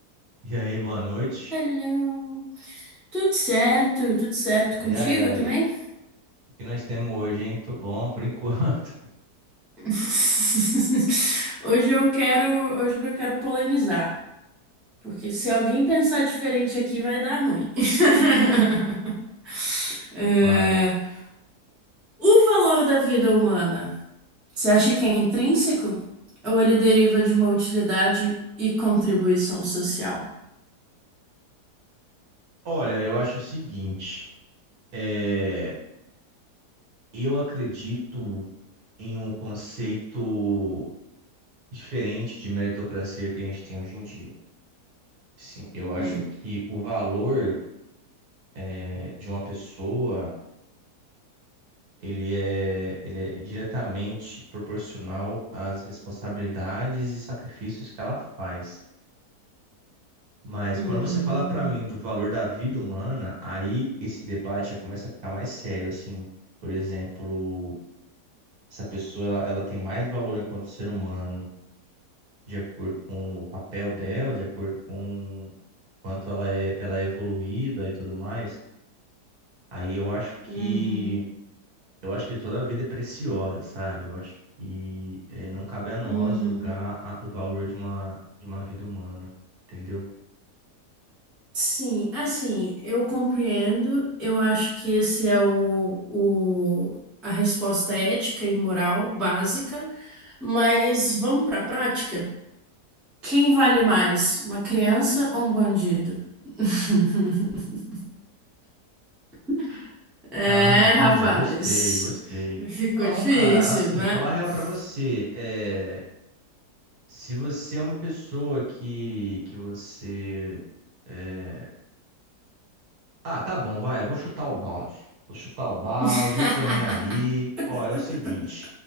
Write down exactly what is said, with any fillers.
E aí, boa noite. Hello. Tudo certo, tudo certo E contigo aí, também? o que nós temos hoje, hein? Tô bom por enquanto. Hoje eu quero, hoje eu quero polemizar, porque se alguém pensar diferente aqui vai dar ruim. Vai. É, o valor da vida humana, você acha que é intrínseco ou ele deriva de uma utilidade e contribuição social? Olha, eu acho o seguinte, é, eu acredito em um conceito diferente de meritocracia que a gente tem hoje em dia. Sim, eu acho Hum, que o valor, é, de uma pessoa, ele é, ele é diretamente proporcional às responsabilidades e sacrifícios que ela faz. Mas quando você fala para mim hum, do valor da vida humana, aí esse debate já começa a ficar mais sério, assim. Por exemplo, essa pessoa ela tem mais valor enquanto ser humano, de acordo com o papel dela, de acordo com quanto ela é, ela é evoluída e tudo mais. Aí eu acho uhum, que eu acho que toda vida é preciosa, sabe? Eu acho que eh, não cabe a nós julgar uhum. a- o valor de uma, de uma vida humana, entendeu? Sim, assim, eu compreendo. Eu acho que esse é o, o, a resposta ética e moral básica, mas vamos para a prática. Quem vale mais, uma criança ou um bandido? Ah, É, rapaz, eu gostei, rapaz, gostei. ficou Não, cara, difícil, assim, falar a né? real pra você, é, se você é uma pessoa que, que você. é, Ah, tá bom, vai, eu vou chutar o balde. Vou chutar o balde, eu tô nem aí. Ó, é o seguinte.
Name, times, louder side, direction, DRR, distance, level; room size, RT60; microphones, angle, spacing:
voice 1, 0.4-1.6 4.7-5.5 6.6-8.9 20.4-20.8 32.6-34.3 34.9-35.7 37.1-38.5 39.0-40.8 41.7-44.3 45.4-47.6 48.5-50.3 52.0-58.8 60.4-66.3 66.6-67.7 68.7-71.5 72.5-73.4 73.7-75.5 76.0-78.6 79.7-81.2 82.0-84.3 84.6-88.1 88.4-89.3 89.7-90.0 110.5-112.6 112.9-116.0 117.1-120.6 121.1-121.7 123.2-128.7, equal, 65° right, -5 dB, 1.4 m, -30 dB
voice 2, 1.5-2.9 3.1-5.6 9.8-14.1 15.0-19.1 19.4-20.9 22.2-23.9 24.6-26.0 26.4-30.2 46.0-46.2 60.7-61.7 80.5-81.2 86.1-86.7 91.5-96.9 97.2-102.2 103.2-106.2 106.6-108.0 109.5-109.9 110.3-112.1 112.6-114.2 126.0-127.0 127.6-127.8, right 1 dB, ahead, -9 dB, 0.4 m, -23 dB
2.7 x 2.1 x 2.8 m, 0.85 s
omnidirectional pair, 1.7 m